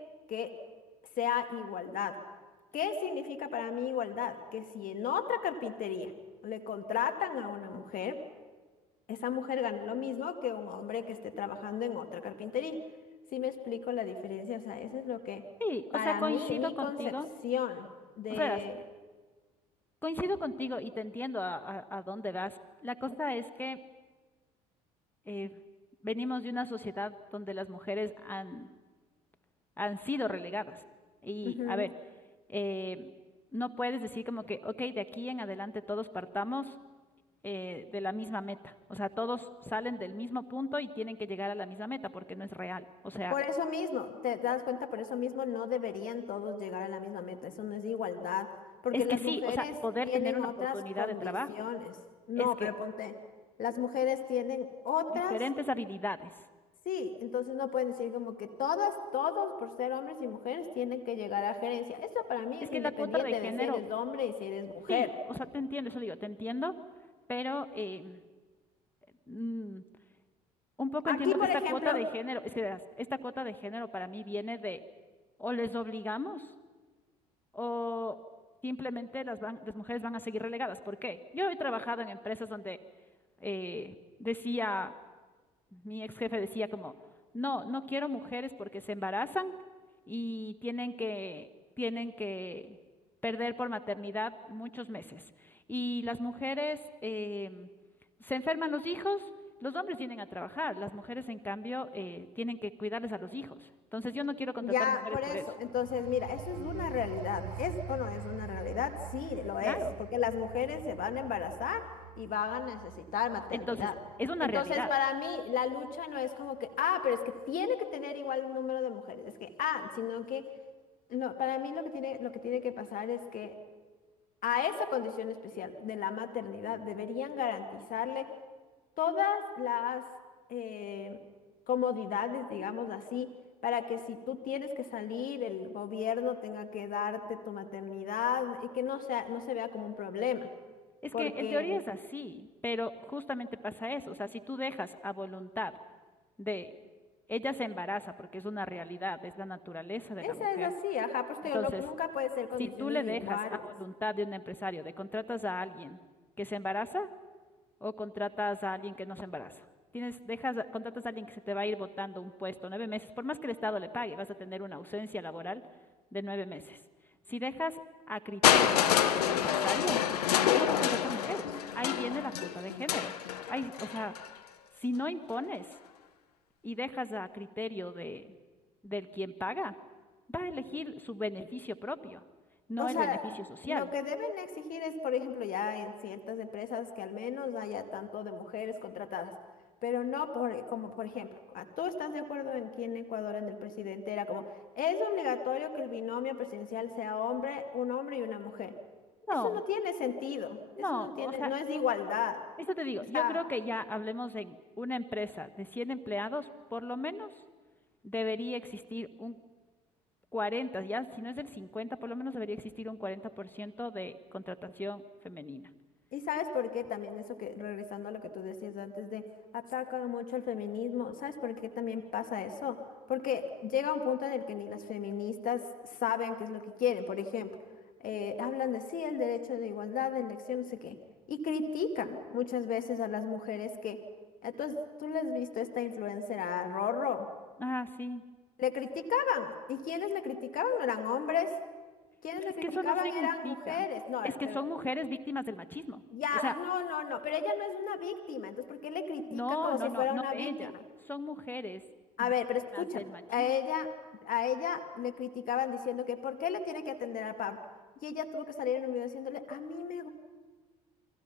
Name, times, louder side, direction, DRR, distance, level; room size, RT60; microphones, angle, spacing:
voice 1, 1.2-2.2 2.7-6.1 6.4-8.2 9.1-12.8 13.3-15.4 15.9-17.1 17.4-17.9 18.2-18.7 31.4-31.9 43.3-48.5 48.8-49.7 50.0-51.9 52.3-53.1 53.6-55.4 56.9-65.1 71.1-72.0 104.6-111.8 112.2-114.0 114.4-120.4 121.1-123.5 124.4-128.3 129.0-130.0 130.5-131.2 131.7-133.3 133.6-140.5 141.1-141.8 150.2-153.6 182.8-183.2 183.7-189.3 189.8-191.3 191.5-194.4 194.8-198.7 199.4-200.6 200.9-202.4 203.1-203.4 216.1-219.2 219.5-222.8 223.1-227.5 228.0-231.0 231.3-234.0 234.4-237.3 238.6-241.5 242.2-244.6 246.1-250.8 252.2-253.9 254.2-257.6 258.0-260.1, left 8 dB, 45° left, 7 dB, 2.3 m, -34 dB
voice 2, 15.6-17.3 18.3-18.6 20.0-23.8 25.2-25.5 26.0-28.7 29.8-30.8 31.2-31.9 32.5-33.1 33.5-36.7 37.4-43.3 48.9-51.5 52.4-52.7 55.3-56.4 62.7-63.8 64.9-66.7 67.3-68.2 69.3-69.8 70.8-71.4 71.7-74.8 75.4-76.5 77.5-78.2 78.6-82.8 83.4-84.9 85.7-86.9 87.3-89.5 90.1-91.5 91.8-92.8 93.2-97.7 98.2-99.3 99.6-105.4 109.6-109.9 113.5-113.9 114.2-114.9 141.0-145.7 146.4-146.8 147.3-150.7 151.5-151.8 152.6-156.0 156.4-157.1 157.8-159.6 159.9-165.6 166.1-166.8 167.3-167.8 168.1-170.0 170.5-174.1 174.8-175.8 176.6-178.3 178.8-179.7 180.3-182.2 182.7-183.9 199.3-199.6 200.8-201.5 202.6-207.3 208.0-209.4 210.3-215.7 237.6-238.2 242.4-243.8 244.2-246.0 246.4-246.5 249.3-250.7 251.0-251.8 252.2-252.3 252.7-253.5, left 2 dB, 10° left, 10 dB, 1.4 m, -36 dB
sound 1, 105.6-116.0 116.4-116.7, right 10 dB, 60° right, 1.2 m, -45 dB
Crushing, 168.4-174.3 175.3-175.4, left 10 dB, 75° left, 1.1 m, -28 dB
29.0 x 23.0 x 5.8 m, 1.4 s
figure-of-eight pair, 60°, 20 cm